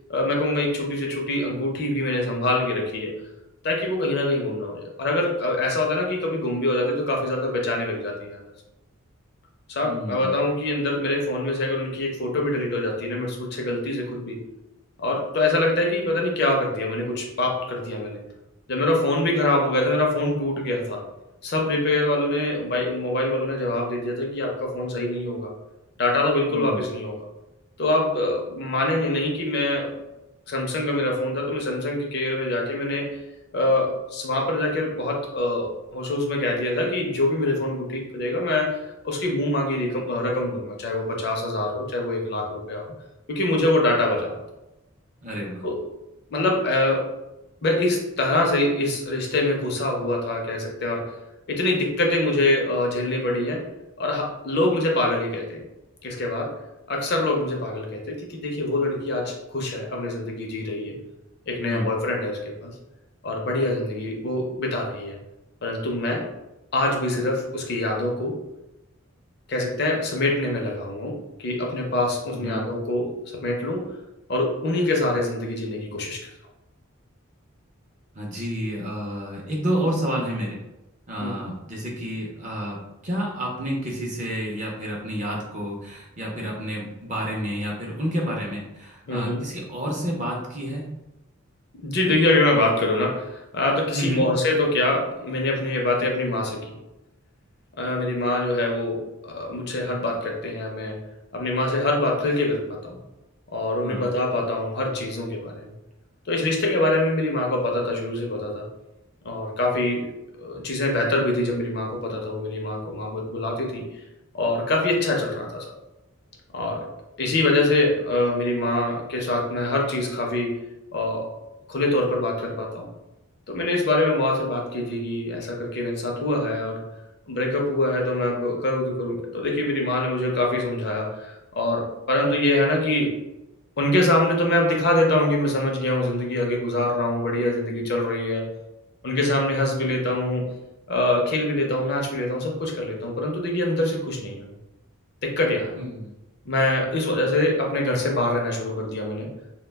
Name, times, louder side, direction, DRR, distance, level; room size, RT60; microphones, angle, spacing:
voice 1, 0.1-3.1 3.6-8.4 9.7-14.4 15.0-18.2 18.7-21.0 21.4-25.5 26.0-27.1 27.8-29.9 30.5-33.1 33.5-42.9 43.3-44.4 45.6-45.8 46.3-47.1 47.6-51.1 51.5-53.7 54.0-55.6 56.0-56.5 56.9-60.9 61.5-62.7 63.2-65.2 65.6-66.3 66.7-68.4 69.5-73.9 74.3-76.3 81.2-81.4 89.1-89.4 91.8-96.8 97.8-101.0 101.3-103.0 103.5-105.7 106.3-108.6 109.2-110.1 110.4-113.8 114.3-115.7 116.5-116.9 117.2-120.6 120.9-121.3 121.7-122.9 123.5-126.8 127.3-133.1 133.8-138.4 139.0-140.4 140.9-144.5 145.2-145.8 146.4-149.3, left 1 dB, 50° left, 0 dB, 0.5 m, -24 dB
voice 2, 9.8-10.3 26.5-26.8 45.2-45.7 61.6-61.9 72.3-72.7 78.1-80.6 81.1-82.8 83.0-90.9 93.9-94.3 103.8-104.1 145.8-146.1, equal, 35° right, -1 dB, 0.5 m, -29 dB
2.3 x 2.2 x 3.3 m, 0.96 s
head